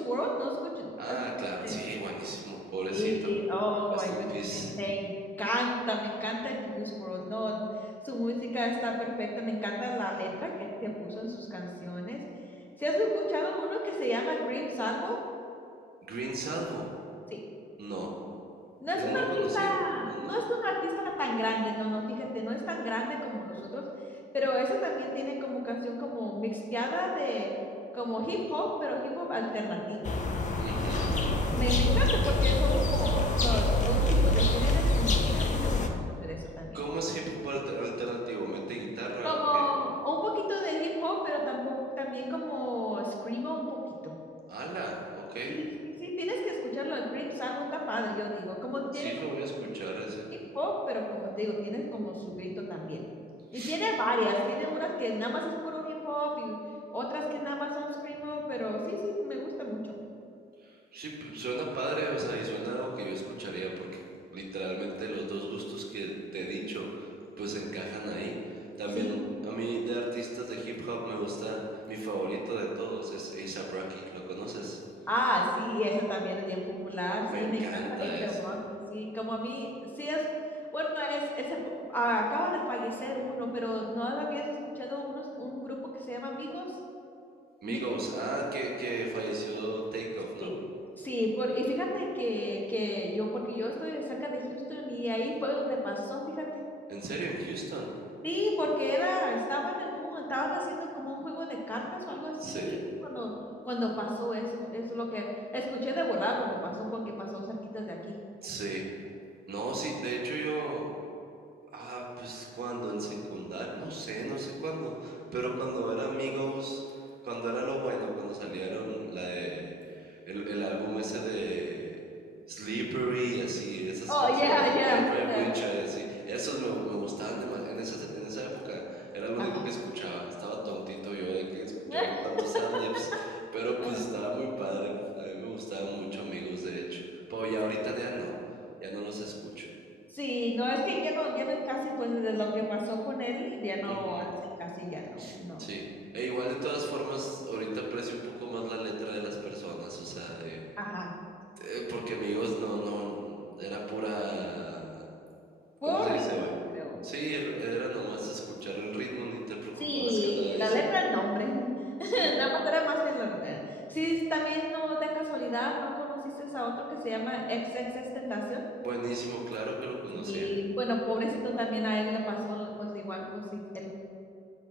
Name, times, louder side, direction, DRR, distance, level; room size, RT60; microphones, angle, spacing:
voice 1, 0.0-1.2 1.6-1.8 2.0-2.1 2.9-5.1 5.4-12.2 12.8-15.2 17.3-17.4 18.8-23.8 24.1-27.5 27.9-30.1 31.5-36.8 39.2-43.8 44.0-44.1 45.5-45.7 46.0-49.4 50.5-53.0 53.5-56.5 56.9-60.0 68.9-69.2 75.1-77.6 78.0-80.3 80.7-81.6 81.9-86.8 87.6-88.0 90.4-90.6 91.0-96.6 98.2-102.8 103.1-103.3 103.6-105.2 105.5-108.1 124.1-125.5 129.4-129.6 131.9-132.1 133.8-134.0 140.1-144.3 144.6-145.7 150.8-151.1 155.8-156.2 156.7-157.0 159.8-161.7 162.0-168.6 170.2-173.9, equal, 10° left, -2 dB, 1.3 m, -32 dB
voice 2, 1.0-3.1 3.9-4.8 16.0-16.9 17.8-18.1 18.9-19.8 20.1-20.4 30.6-31.1 35.7-35.8 36.7-39.7 44.5-45.5 48.9-50.3 53.5-53.8 60.6-64.0 64.3-67.1 67.4-74.8 77.3-78.4 87.6-90.5 96.9-97.9 102.4-102.8 108.4-108.8 109.5-110.9 111.7-122.0 122.5-124.6 124.9-139.7 143.8-144.3 145.2-145.9 146.1-150.7 151.6-155.0 155.8-156.5 157.0-160.9 162.0-162.4 168.8-170.5, right 2 dB, 60° right, -1 dB, 1.3 m, -35 dB
sound 1, 30.0-35.9, left 2 dB, 45° left, 0.7 m, -26 dB
5.5 x 5.4 x 6.2 m, 2.6 s
cardioid pair, 90°, 18 cm